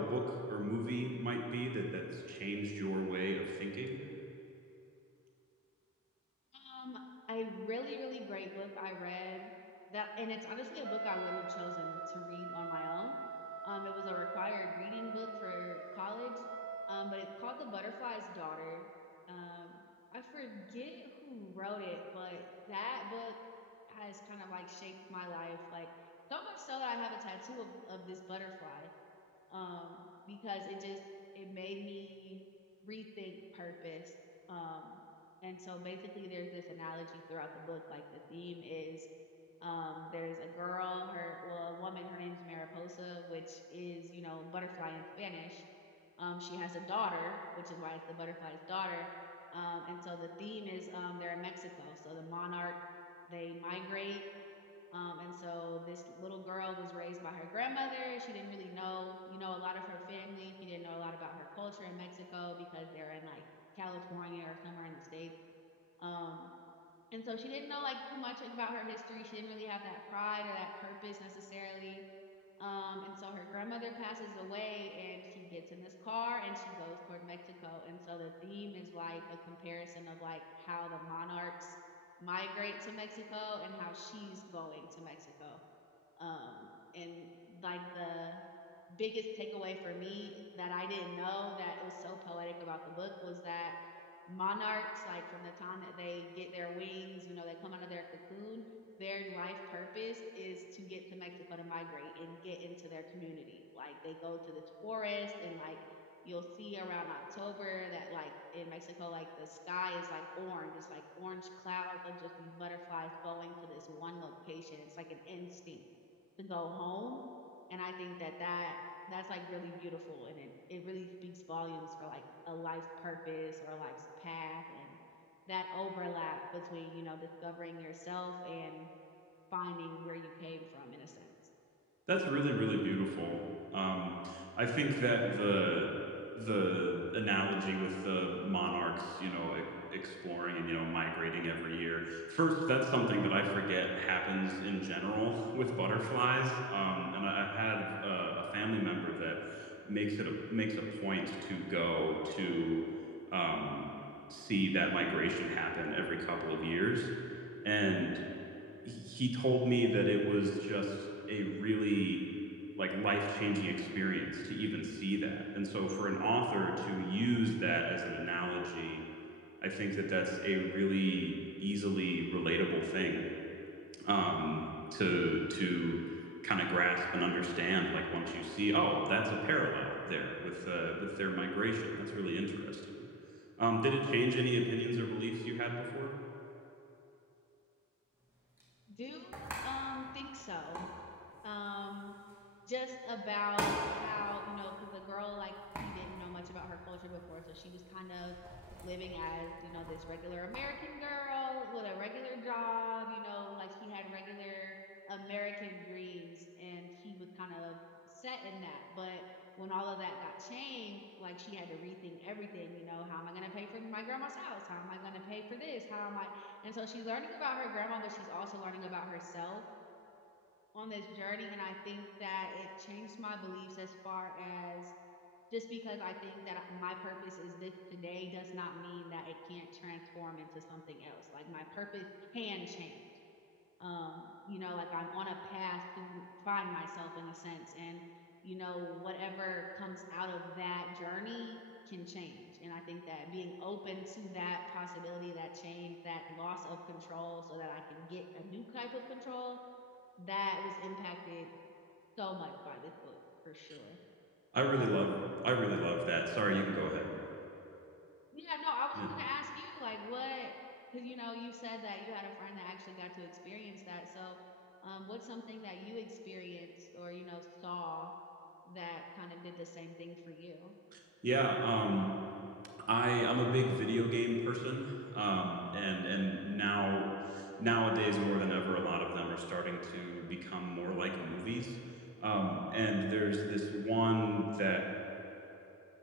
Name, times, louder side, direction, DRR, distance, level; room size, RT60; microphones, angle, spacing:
voice 1, 0.0-4.0 132.1-133.4 133.7-135.9 136.3-152.8 153.3-153.9 154.3-157.1 157.6-158.2 158.8-162.2 162.8-169.0 169.6-173.3 174.0-183.1 183.6-186.1 204.6-204.7 254.5-255.2 255.4-257.2 259.0-259.1 270.9-272.1 272.8-281.8 282.2-284.8, right 1 dB, 40° right, 3 dB, 0.9 m, -34 dB
voice 2, 6.5-7.0 7.3-9.5 9.9-13.2 13.6-16.4 16.9-18.9 19.3-23.3 23.9-25.9 26.3-28.9 29.5-31.0 31.3-32.4 32.8-34.1 34.5-35.0 35.4-39.1 39.6-45.6 46.2-49.1 49.5-52.7 53.3-54.2 54.9-63.4 63.8-65.3 66.0-66.5 67.1-72.0 72.6-81.7 82.2-85.6 86.2-88.4 88.9-93.7 94.3-98.0 98.3-98.6 99.0-105.8 106.2-115.8 116.4-117.2 117.7-118.8 119.1-124.9 125.5-128.9 129.5-131.3 188.9-190.9 191.4-192.1 192.7-195.5 195.8-198.3 198.8-204.8 205.1-207.8 208.2-209.2 209.6-219.6 220.7-224.9 225.5-232.1 232.3-233.0 233.8-238.0 238.4-241.6 241.9-249.6 250.2-251.5 252.2-253.2 253.4-254.0 254.7-255.0 258.3-260.6 260.9-264.4 264.8-268.1 268.7-270.7, left 3 dB, 30° left, 6 dB, 0.5 m, -43 dB
Wind instrument woodwind instrument, 10.8-17.5, right 3 dB, 60° right, 0.4 m, -42 dB
sound 1, 188.2-200.7, equal, 10° right, 1.6 m, -46 dB
11.5 x 6.3 x 7.2 m, 3.0 s
head